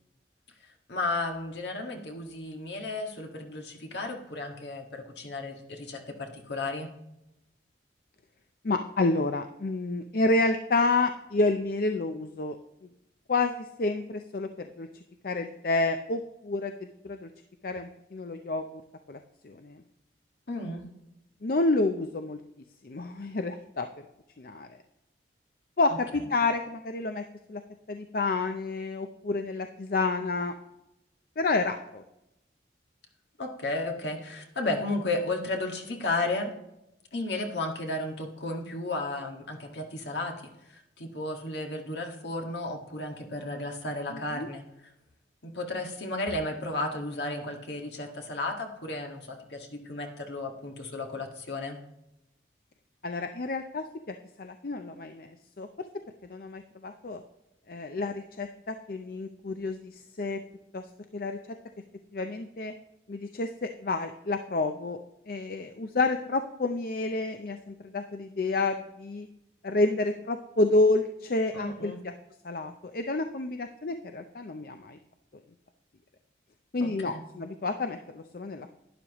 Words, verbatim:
Ma, mhmm, generalmente usi il miele solo per dolcificare oppure anche per cucinare ri ricette particolari? Ma allora, mhmm, in realtà io il miele lo uso, mhmm, quasi sempre solo per dolcificare il tè, oppure addirittura dolcificare un pochino lo yogurt a colazione. Mh. Non lo uso moltissimo in realtà per cucinare. Può Okay. capitare che magari lo metto sulla fetta di pane, oppure nella tisana, però è raro. Okay, okay. Vabbè comunque oltre a dolcificare, il miele può anche dare un tocco in più a anche a piatti salati, tipo sulle verdure al forno oppure anche per glassare la Mh-mh. carne. Potresti magari l'hai mai provato ad usare in qualche ricetta salata oppure, non so, ti piace di più metterlo appunto solo a colazione? Allora, in realtà sui piatti salati non l'ho mai messo, forse perché non ho mai trovato, ehm, la ricetta che mi incuriosisse, piuttosto che la ricetta che effettivamente mi dicesse: "Vai, la provo". Ehm, usare troppo miele mi ha sempre dato l'idea di rendere troppo dolce anche il Mh-mh. piatto salato, ed è una combinazione che in realtà non mi ha mai fatto impazzire. Quindi no, Okay. sono abituata a metterlo solo nella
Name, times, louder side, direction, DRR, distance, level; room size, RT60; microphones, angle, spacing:
voice 1, 0.9-6.9 20.5-20.8 25.9-26.0 33.4-36.5 37.1-40.4 40.7-44.6 45.4-51.8 71.5-72.0 76.8-77.2, left 2 dB, 70° left, 2 dB, 1.8 m, -33 dB
voice 2, 8.6-12.6 13.3-14.5 14.8-14.9 15.2-17.3 17.6-18.7 19.1-19.2 19.4-19.8 21.4-22.4 22.8-23.9 24.4-24.7 25.8-27.2 27.5-27.6 27.9-30.5 31.4-32.0 44.1-44.5 53.0-55.7 56.3-57.2 57.7-60.4 60.7-60.8 61.1-61.4 62.1-62.7 63.1-65.0 65.3-69.3 69.6-72.1 72.4-75.0 76.7-78.7, left 3 dB, 50° left, 7 dB, 0.5 m, -29 dB
12.0 x 10.0 x 3.0 m, 0.89 s
head